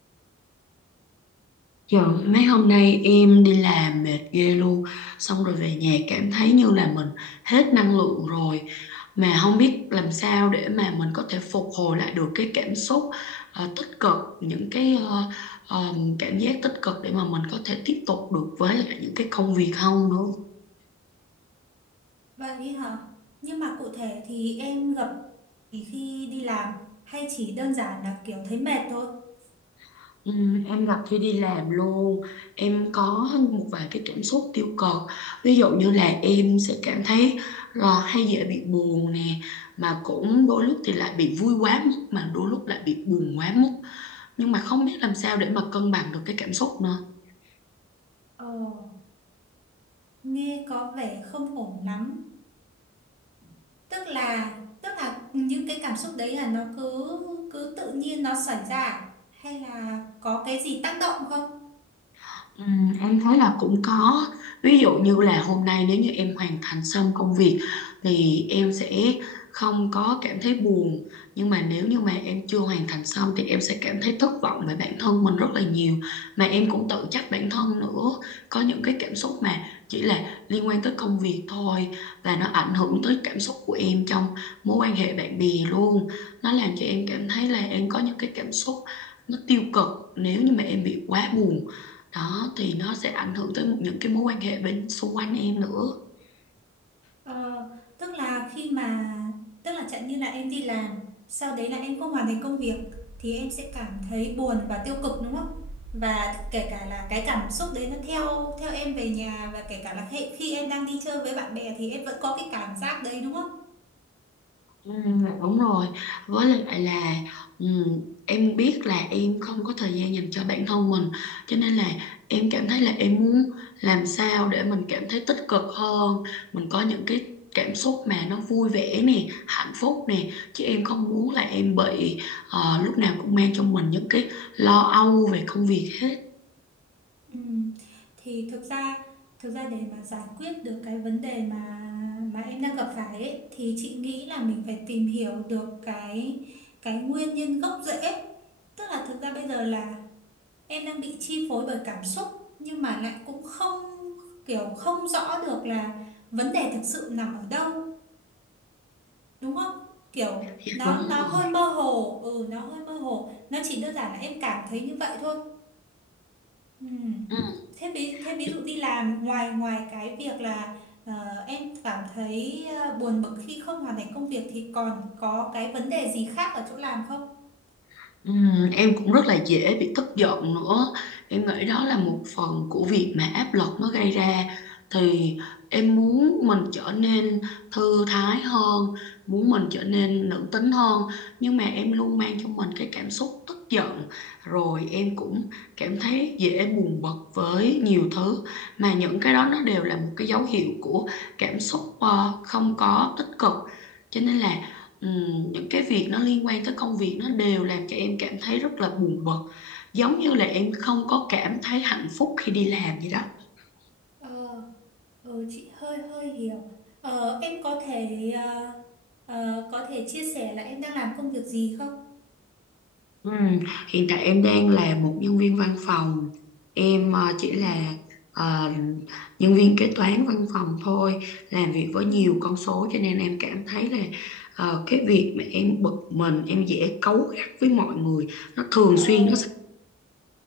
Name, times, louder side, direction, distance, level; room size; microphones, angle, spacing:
voice 1, 1.9-20.4 30.3-47.1 62.2-96.0 114.9-136.2 160.7-161.4 167.3-167.6 178.0-213.3 223.2-226.3 226.8-228.0 228.3-239.5, left 5 dB, 90° left, 0.3 m, -23 dB
voice 2, 22.4-23.1 23.4-25.1 25.7-26.8 27.1-29.1 48.4-48.9 50.2-52.2 53.4-53.5 53.9-59.0 59.3-61.5 82.9-83.2 97.3-97.7 98.0-101.0 101.3-102.8 103.2-105.5 105.9-113.5 137.3-139.0 139.4-148.2 148.8-150.0 150.7-152.3 152.6-154.2 154.5-157.8 159.4-159.7 160.1-160.5 160.7-165.4 166.8-167.3 167.8-177.3 181.9-182.2 214.2-214.7 215.2-216.7 217.0-218.7 219.3-222.0 227.4-227.8 232.1-232.4 239.0-239.4, equal, 35° right, 0.5 m, -30 dB
sound 1, 102.6-109.7, right 2 dB, 85° right, 0.3 m, -39 dB
3.6 x 2.1 x 3.4 m
head